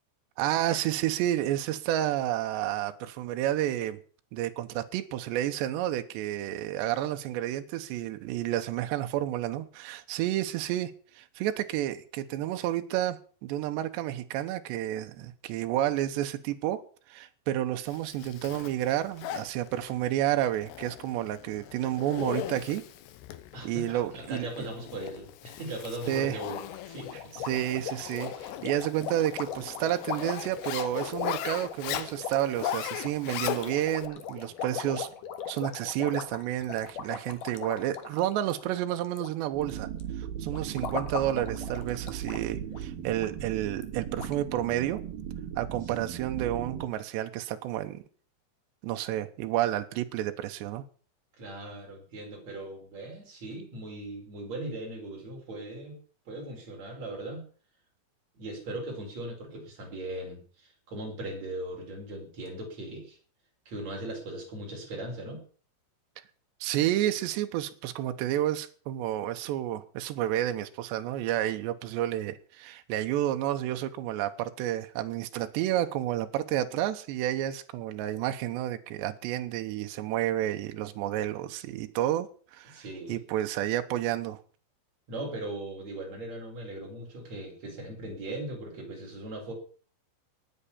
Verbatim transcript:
Ah, sí, sí, sí, es esta perfumería de, de contratipo, se le dice, ¿no? De que agarran los ingredientes y, y le asemejan la fórmula, ¿no? Sí, sí, sí. Fíjate que, que tenemos ahorita de una marca mexicana que, que igual es de ese tipo, pero lo estamos intentando migrar hacia perfumería árabe, que es como la que tiene un boom ahorita aquí. Y lo, Acá ya y, pasamos por eso. Ya pasamos por ese sí. momento. Sí. Sí, sí, sí. Y ya se cuenta de que pues está la tendencia, pero es un mercado que menos estable, o sea, se siguen vendiendo bien y los precios son accesibles también, la, la gente igual. eh, rondan los precios más o menos de una bolsa, son unos cincuenta dólares tal vez así el, el, el perfume promedio, a comparación de un comercial que está como en, no sé, igual al triple de precio, ¿no? Claro, entiendo, pero eh, sí, muy, muy buena idea de negocio. Puede, puede funcionar, la verdad. Y espero que funcione porque pues también como emprendedor yo, yo entiendo que, que uno hace las cosas con mucha esperanza, ¿no? Sí, sí, sí, pues, pues como te digo, es como, es su, es su bebé de mi esposa, ¿no? Y ya, y yo pues yo le, le ayudo, ¿no? Yo soy como la parte administrativa, como la parte de atrás, y ella es como la imagen, ¿no? De que atiende y se mueve y los modelos y, todo, y Sí. pues ahí apoyando. No, pero de igual manera no me alegro mucho que, que estén emprendiendo porque pues eso es una forma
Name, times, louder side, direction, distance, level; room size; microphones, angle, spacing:
voice 1, 0.4-4.0 4.3-22.8 23.6-24.7 26.1-26.4 27.5-35.1 35.5-39.9 40.2-45.0 45.6-48.0 48.8-50.8 66.6-82.8 83.1-84.4, right 13 dB, 85° right, 3.2 m, -30 dB
Zipper (clothing), 17.9-34.1, left 12 dB, 80° left, 3.1 m, -39 dB
voice 2, 23.5-27.5 51.4-56.0 56.3-57.4 58.4-63.2 63.7-65.4 82.7-83.2 85.1-89.5, right 1 dB, 40° right, 5.7 m, -39 dB
sound 1, 26.5-39.3 39.6-40.0 40.5-42.4 42.7-42.8 43.2-43.3 43.8-43.9 44.2-44.3, left 7 dB, 60° left, 2.7 m, -39 dB
sound 2, 39.6-46.9, right 9 dB, 60° right, 3.5 m, -38 dB
18.5 x 8.0 x 7.2 m
omnidirectional pair, 5.0 m